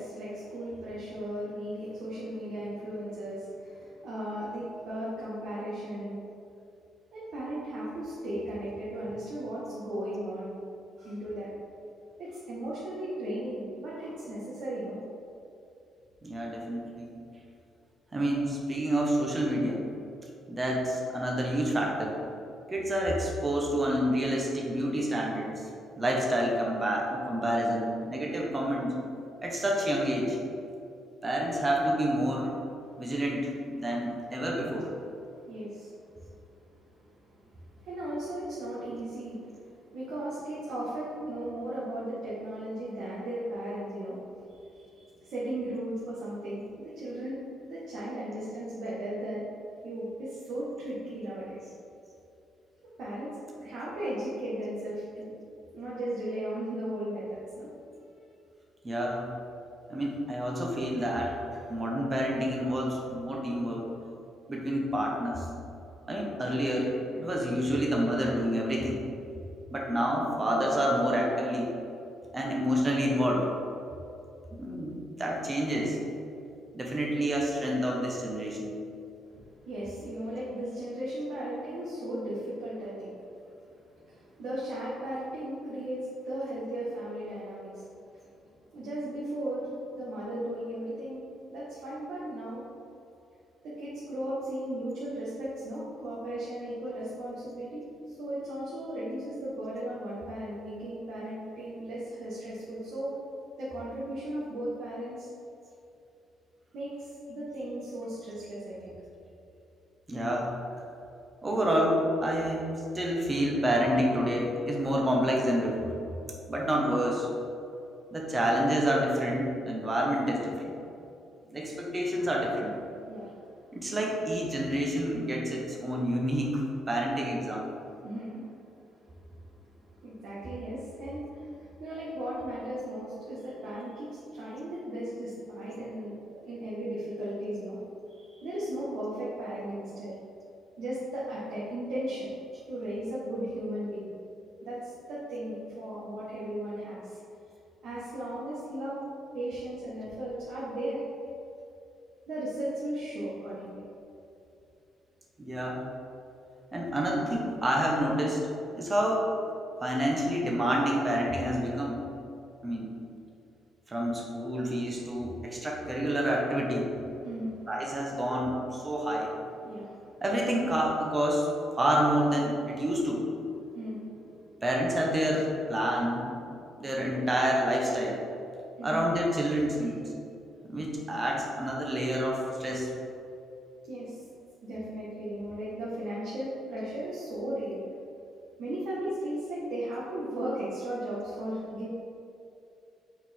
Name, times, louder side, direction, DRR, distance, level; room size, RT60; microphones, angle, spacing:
voice 1, 0.0-6.2 7.1-10.6 11.0-11.5 12.2-15.0 35.4-36.0 37.2-44.2 44.7-47.4 47.7-49.5 49.8-51.7 53.0-53.3 53.6-55.3 55.7-57.7 79.3-83.1 84.1-87.8 88.1-88.2 88.7-92.6 93.6-103.1 103.6-105.3 106.7-108.9 123.0-123.7 128.0-128.5 128.9-129.3 129.7-137.8 138.1-140.2 140.8-142.3 142.7-144.1 144.6-147.2 147.8-149.0 149.3-151.0 152.3-153.8 167.2-167.7 169.6-170.2 173.7-174.6 178.8-179.0 179.8-179.9 183.9-184.2 184.6-187.8 188.6-191.9, right 1 dB, 70° right, -8 dB, 1.3 m, -36 dB
voice 2, 16.2-17.1 18.1-19.8 20.5-22.2 22.7-25.5 26.0-29.0 29.4-30.4 31.2-32.6 33.0-34.9 58.8-59.3 59.9-63.9 64.5-65.5 66.0-69.0 69.7-71.7 72.3-73.5 74.5-76.0 76.7-78.7 110.1-110.5 111.4-115.9 116.5-117.3 118.1-120.7 121.5-122.7 123.7-127.7 155.4-155.9 156.7-158.5 158.7-159.3 159.8-162.0 162.6-162.9 163.9-166.9 167.7-169.3 170.2-171.5 171.8-173.2 174.6-178.2 178.8-180.0 180.6-182.9, equal, 20° right, -1 dB, 0.9 m, -28 dB
5.0 x 4.6 x 4.3 m, 2.6 s
cardioid pair, 140°, 0 cm